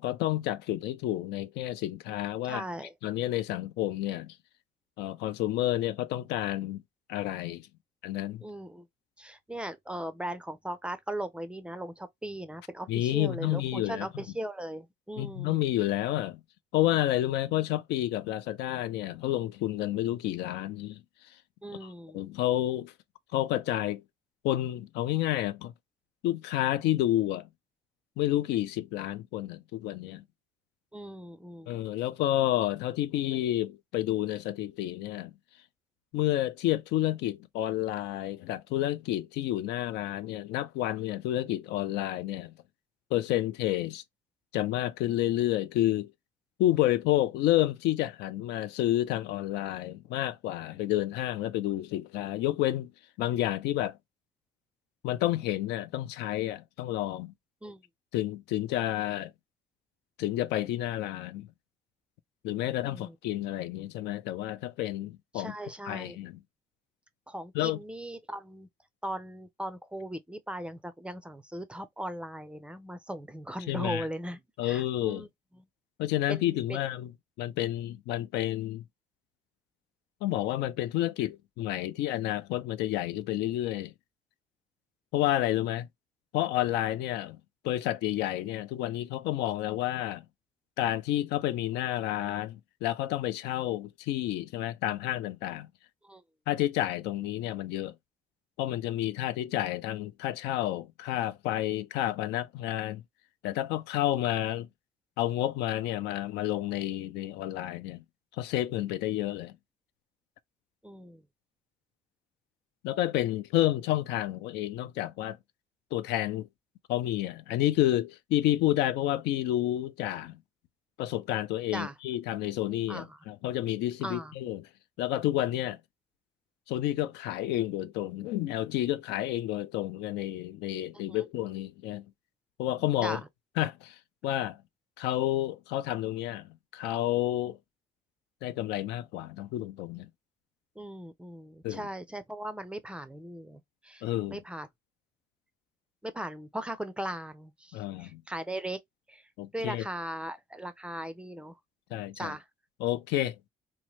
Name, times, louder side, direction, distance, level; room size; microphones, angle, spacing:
voice 1, 0.0-2.6 3.0-4.3 5.0-6.8 7.1-7.6 8.0-8.5 12.9-14.1 15.2-16.4 16.7-21.0 21.8-21.9 22.1-22.9 23.3-24.0 24.4-25.7 26.2-27.5 28.2-30.2 31.7-35.3 36.1-42.5 43.1-44.0 44.5-46.1 46.6-52.9 53.2-54.0 55.0-57.3 58.1-59.3 60.2-61.5 62.4-65.5 65.8-66.4 67.5-67.8 73.7-74.1 74.6-75.2 76.0-77.1 77.4-78.8 80.2-83.9 85.1-85.9 86.3-87.4 87.6-90.2 90.8-95.7 96.5-97.9 98.6-103.0 103.4-104.7 105.2-108.0 108.4-109.5 112.8-115.4 115.9-116.5 116.9-120.4 121.0-124.7 125.0-125.8 126.7-132.0 132.6-133.2 133.6-134.0 134.2-134.6 135.0-137.6 138.4-140.1 141.6-141.9 144.0-144.4 147.7-148.2 149.4-149.8 151.9-152.3 152.8-153.4, left 14 dB, 85° left, 0.4 m, -30 dB
voice 2, 2.5-2.9 8.4-8.9 9.2-15.6 21.6-22.2 30.9-31.8 57.6-57.8 62.9-63.2 65.3-66.2 67.3-68.7 69.0-74.4 74.6-75.3 76.3-76.6 96.0-96.2 110.8-111.2 121.7-121.9 122.9-123.2 124.0-124.3 131.1-131.2 133.0-133.2 140.8-144.0 144.3-144.7 146.0-148.8 149.1-149.2 149.5-151.6 152.2-152.4, right 1 dB, 5° right, 0.4 m, -38 dB
2.8 x 2.1 x 2.9 m
cardioid pair, 110°, 17 cm